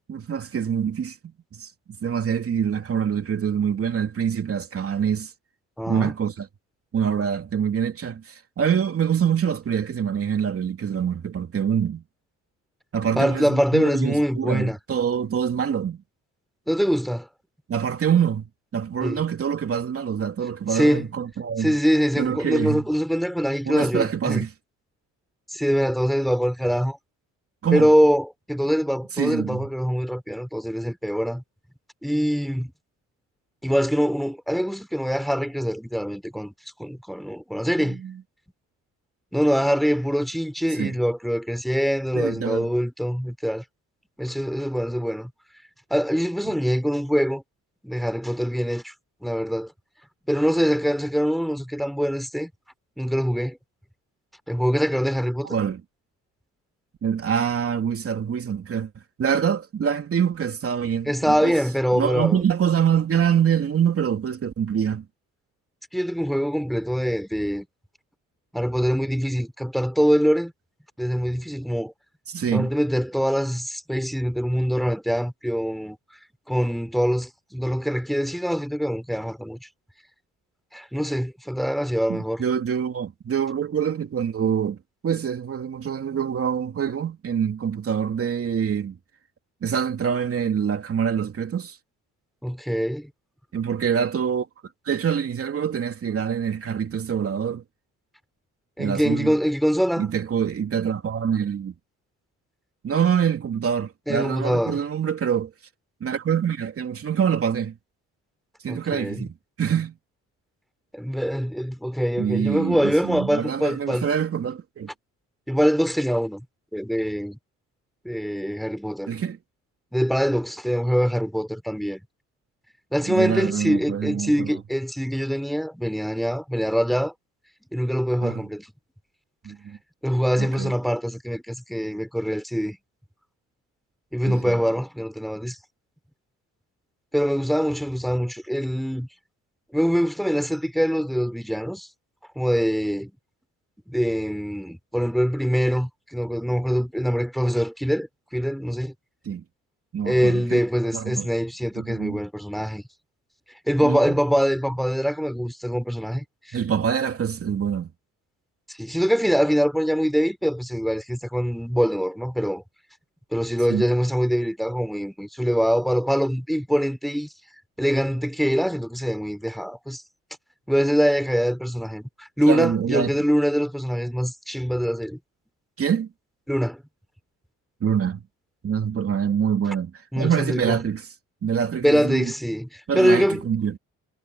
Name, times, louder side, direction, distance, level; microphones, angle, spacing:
voice 1, 0.1-1.2 1.5-1.7 2.0-5.3 5.9-6.5 6.9-12.0 12.9-16.0 17.7-18.5 18.7-21.7 22.2-22.8 23.6-24.5 27.6-27.9 29.2-29.6 37.8-38.2 40.8-40.9 42.1-42.7 46.4-46.5 55.4-55.8 57.0-58.9 59.2-61.5 61.9-65.1 72.3-72.7 82.1-84.8 85.0-89.0 89.6-91.8 93.5-94.5 94.8-97.6 98.8-99.3 100.0-101.7 102.8-105.5 106.0-107.8 108.6-109.9 112.2-114.9 119.1-119.4 123.1-124.5 128.2-128.4 129.4-129.8 130.4-130.7 134.3-134.5 149.2-149.4 149.9-150.6 150.9-151.3 151.8-152.2 153.8-154.2 156.5-157.9 163.7-163.9 172.5-173.1 175.8-176.1 177.8-178.2 178.6-181.1 181.4-182.3 182.9-183.8, right 8 dB, 50° right, 2.9 m, -25 dB
voice 2, 5.8-6.1 13.2-14.8 16.7-17.3 19.0-19.2 20.7-21.1 21.6-24.4 25.5-27.0 27.7-31.4 32.0-32.7 33.6-36.5 36.8-38.0 39.3-43.6 44.2-45.3 45.9-47.4 47.8-48.9 49.2-49.7 50.3-52.5 53.0-53.6 54.5-55.6 61.1-62.4 65.9-67.7 68.5-70.5 71.0-71.9 72.5-76.0 76.5-79.6 80.7-82.4 92.4-93.1 98.8-100.1 104.1-104.8 108.7-109.3 110.9-114.1 115.5-116.5 116.7-117.4 118.0-119.1 119.9-122.0 122.9-127.1 127.7-128.7 130.0-132.8 134.1-135.6 137.1-139.1 139.7-141.9 142.4-143.1 143.9-148.9 150.0-152.8 153.7-156.6 158.7-162.6 163.3-167.3 167.8-170.0 170.7-175.2 176.5-176.8 180.1-180.8 181.8-183.5, equal, ahead, 3.5 m, -24 dB
cardioid pair, 90°, 30 cm